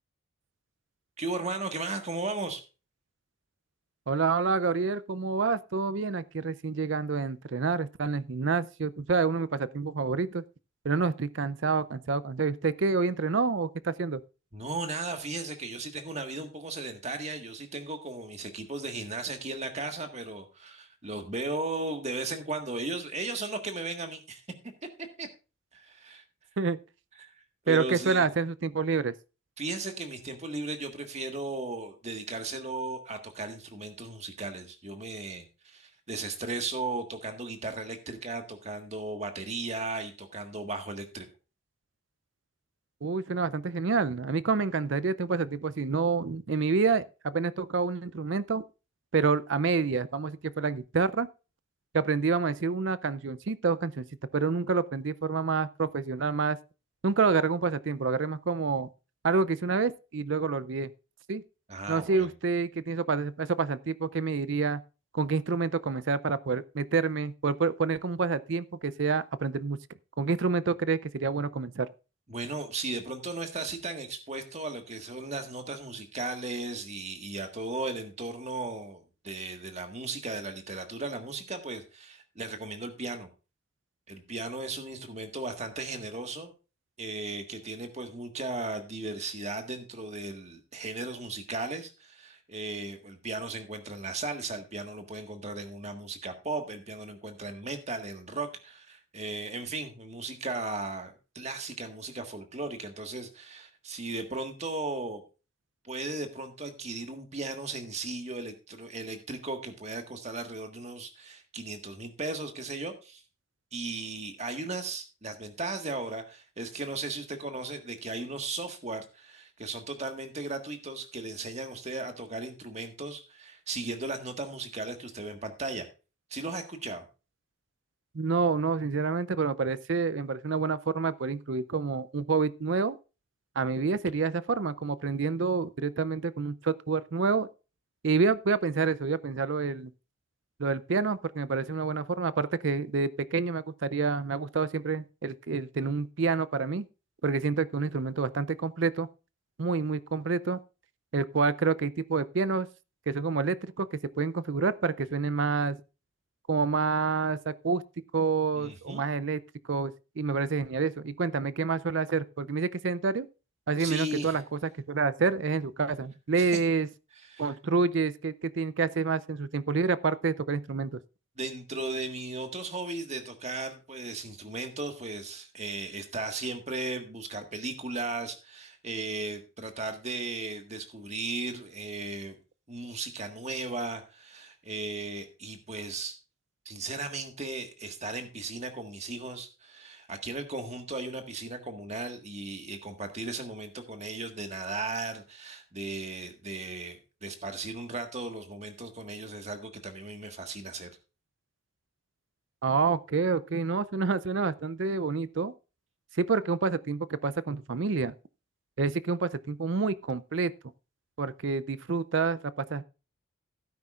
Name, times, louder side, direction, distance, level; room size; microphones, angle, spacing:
voice 1, 1.2-2.6 14.5-24.4 25.2-25.3 25.7-26.2 27.2-27.3 27.6-28.3 29.6-41.3 61.7-62.3 72.3-83.3 84.1-86.5 87.0-105.2 105.8-113.2 113.7-125.9 126.3-127.0 158.5-159.0 163.8-164.4 166.4-166.6 167.3-167.5 171.4-182.4 182.7-186.2 186.6-200.9, right 3 dB, 35° right, 1.6 m, -36 dB
voice 2, 4.1-10.4 10.8-14.2 26.6-26.8 27.7-29.1 43.0-48.6 49.1-51.3 51.9-54.1 54.3-56.6 57.0-58.9 59.2-60.9 61.3-61.4 61.9-64.8 65.1-69.8 70.2-71.9 128.1-133.0 133.6-137.5 138.0-139.9 140.6-146.9 147.2-149.1 149.6-150.6 151.1-152.7 153.1-155.8 156.5-157.8 158.1-159.4 159.7-163.3 163.7-164.4 164.9-166.9 167.4-171.0 202.6-205.5 206.2-208.1 208.8-210.5 211.2-212.8, right 4 dB, 65° right, 0.5 m, -28 dB
16.0 x 9.4 x 2.4 m
head